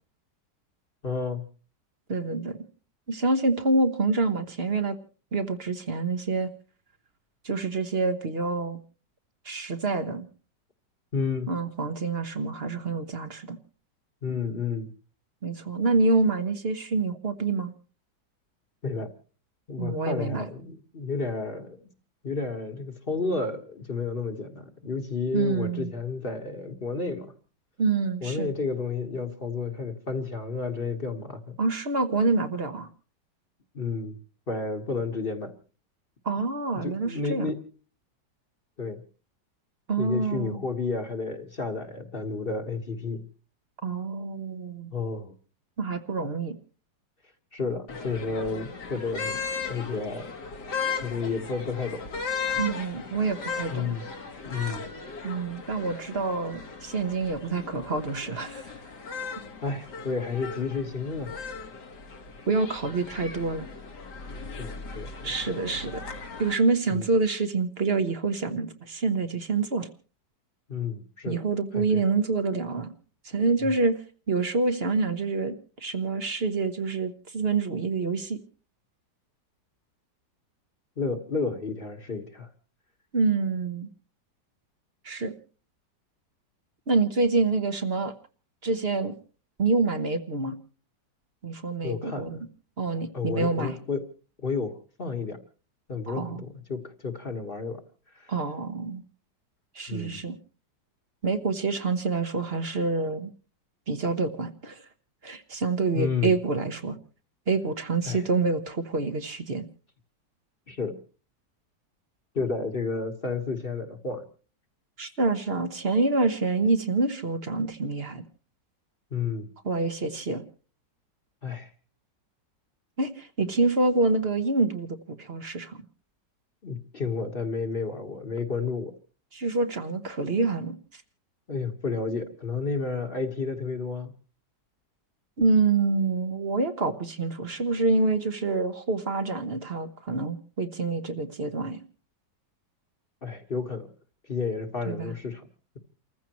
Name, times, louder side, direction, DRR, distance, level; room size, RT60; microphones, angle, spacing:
voice 1, 1.0-1.4 11.1-11.5 14.2-14.9 18.8-19.1 19.7-21.8 22.2-27.3 28.2-31.6 33.7-34.2 34.5-35.5 36.7-37.6 38.8-39.0 40.0-43.2 44.9-45.3 47.5-49.4 49.7-50.3 51.0-52.0 53.7-54.0 54.4-54.9 59.6-61.4 64.6-65.3 66.9-67.0 70.7-71.4 71.7-71.8 73.6-73.7 81.0-82.5 91.8-92.2 93.1-94.0 94.4-95.4 95.9-97.8 98.1-98.3 99.9-100.2 105.9-106.3 108.0-108.2 110.7-111.0 112.3-114.3 119.1-119.5 121.4-121.7 126.6-128.9 131.5-134.1 143.2-143.9 144.3-145.5, left 4 dB, 35° left, 6 dB, 1.4 m, -31 dB
voice 2, 2.1-2.6 3.1-5.0 5.3-6.5 7.4-8.8 9.4-10.3 11.5-13.6 15.4-17.7 19.8-20.5 25.3-25.9 27.8-28.5 31.6-32.9 36.2-37.5 39.9-40.6 43.8-44.9 45.8-46.6 52.6-53.9 55.2-58.7 62.5-63.7 65.2-66.0 66.4-69.9 71.2-72.9 73.3-74.0 74.3-78.4 83.1-83.9 85.0-85.3 86.9-88.1 88.6-89.1 89.6-90.6 91.4-92.5 92.8-93.7 96.1-96.4 98.3-99.0 99.7-100.4 101.2-103.3 103.9-104.8 105.2-107.0 107.5-109.6 115.0-118.2 119.6-120.4 123.0-125.8 129.3-131.0 135.4-141.8 144.9-145.1, right 3 dB, 40° right, 10 dB, 1.2 m, -27 dB
sound 1, 47.9-66.5, left 5 dB, 70° left, 2.1 m, -37 dB
29.5 x 14.5 x 3.0 m, 0.36 s
omnidirectional pair, 1.9 m